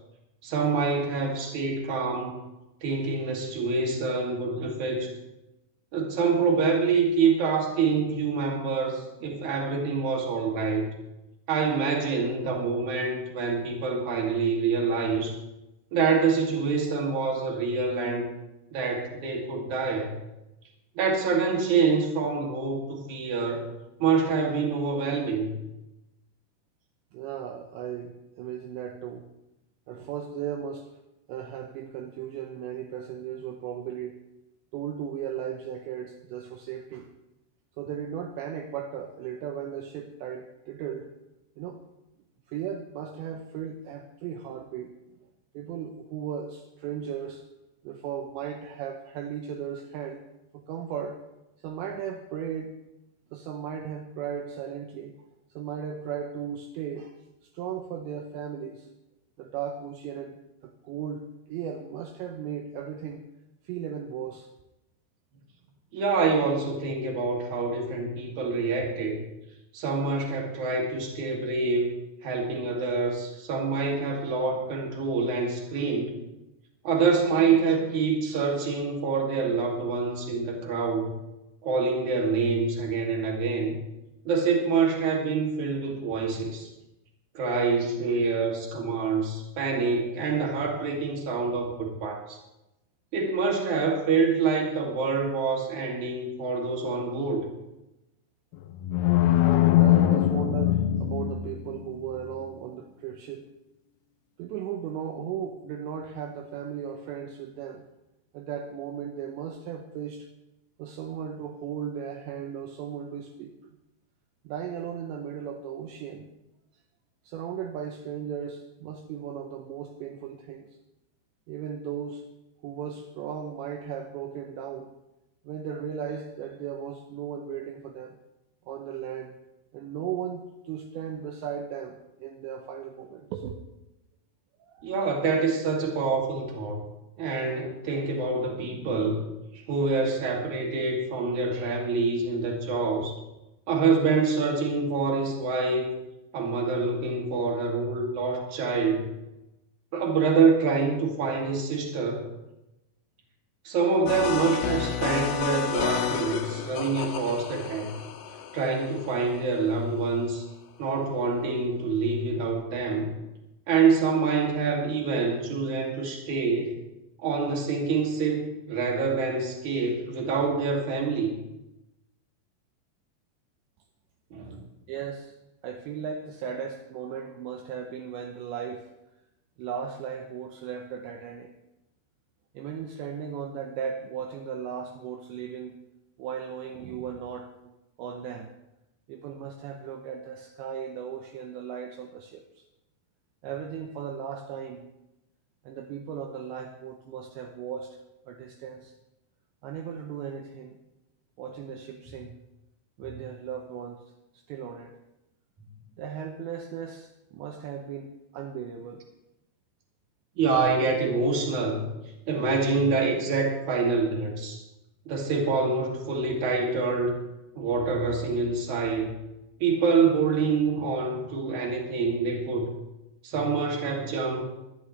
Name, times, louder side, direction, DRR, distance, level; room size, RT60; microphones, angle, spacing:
voice 1, 0.4-2.4 2.8-5.1 5.9-10.9 11.5-15.4 15.9-18.3 18.7-20.1 20.9-23.7 24.0-25.6 65.9-69.2 69.7-72.0 72.2-76.2 76.8-81.1 81.6-83.8 84.2-86.7 87.3-92.4 93.1-97.4 134.8-136.8 137.2-139.3 139.7-143.2 143.7-145.9 146.3-149.1 149.9-152.2 153.6-157.9 158.5-160.4 160.8-163.1 163.7-166.7 167.2-171.4 174.3-174.6 210.4-211.9 212.3-214.6 215.1-217.2 217.6-219.1 219.6-222.7 223.2-224.4, right 4 dB, 45° right, 0 dB, 3.3 m, -26 dB
voice 2, 27.1-29.3 29.9-30.9 31.3-34.2 34.7-37.1 37.8-41.1 41.6-41.8 42.5-44.9 45.5-47.4 47.8-50.2 50.5-51.2 51.6-52.8 53.3-55.1 55.5-57.2 57.5-58.9 59.4-63.2 63.6-64.5 99.7-103.5 104.4-107.8 108.3-110.3 110.8-113.5 114.4-116.3 117.2-120.8 121.5-122.3 122.6-124.9 125.4-128.2 128.7-129.4 129.7-133.6 134.6-135.0 174.9-175.3 175.6-179.0 179.6-181.5 182.5-185.8 186.2-187.5 188.0-188.5 189.1-192.6 193.4-194.9 195.7-198.0 198.3-198.9 199.6-200.8 201.4-202.3 203.0-204.0 204.5-204.9 206.0-209.0, right 8 dB, 80° right, 3 dB, 2.9 m, -36 dB
sound 1, 98.5-101.8, left 13 dB, 85° left, 2.2 m, -22 dB
sound 2, 154.1-159.9, left 8 dB, 70° left, 3.1 m, -32 dB
21.5 x 12.0 x 3.3 m, 0.93 s
omnidirectional pair, 5.5 m